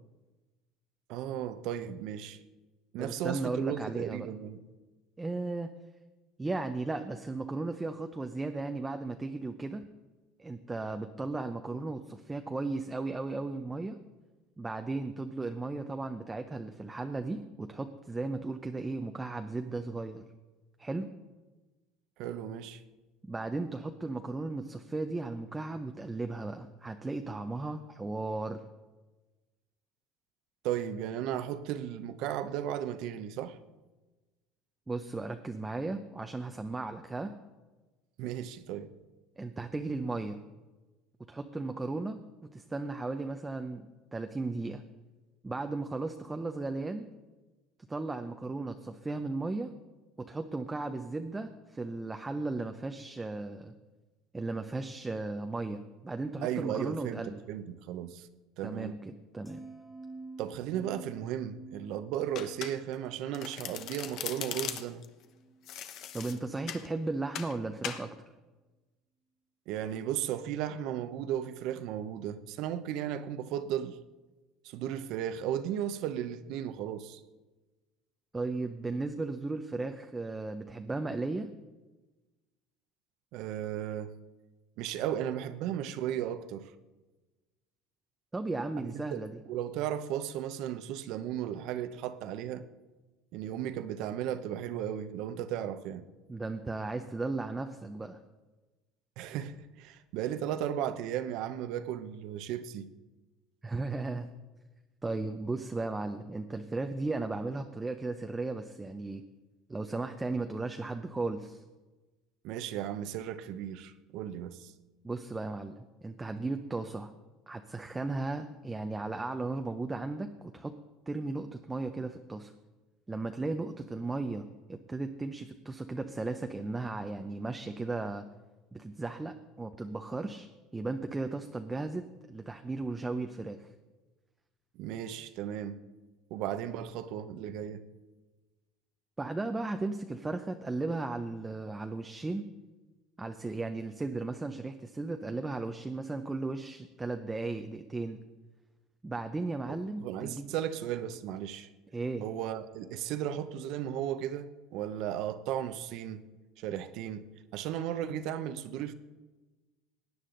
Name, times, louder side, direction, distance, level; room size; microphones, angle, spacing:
voice 1, 1.1-2.4 2.9-4.6 22.2-22.8 30.6-33.6 38.2-38.9 56.4-58.3 58.6-59.0 60.4-65.0 69.7-74.0 74.6-77.2 83.3-84.1 84.8-86.7 88.8-92.6 93.3-96.0 99.2-102.9 112.4-114.7 134.7-135.8 136.3-137.8 149.7-151.7 152.2-156.2 156.6-158.9, right 10 dB, 65° right, 0.8 m, -35 dB
voice 2, 3.0-4.3 5.2-5.8 6.4-9.8 10.4-14.0 14.6-20.2 20.8-21.1 23.2-28.6 34.9-37.3 39.4-40.4 41.3-42.2 42.5-44.8 45.4-47.1 47.9-49.7 50.2-53.8 54.3-57.4 58.6-59.6 66.1-68.1 78.3-81.5 88.3-89.4 96.3-98.2 103.6-104.3 105.0-109.2 109.7-111.6 115.0-115.7 116.0-117.1 117.5-120.7 121.1-122.5 123.1-128.3 128.7-130.5 130.7-133.7 139.2-142.5 143.2-148.2 149.0-150.5 151.9-152.2, right 3 dB, 10° right, 0.6 m, -36 dB
sound 1, 59.4-65.7 66.1-66.4, right 3 dB, 5° left, 1.5 m, -50 dB
Domestic sounds home sounds, 62.3-63.0 63.3-65.1 65.7-66.9 67.3-67.5 67.8-68.1, left 10 dB, 55° left, 0.9 m, -39 dB
17.5 x 9.5 x 3.9 m
cardioid pair, 135°, 0 cm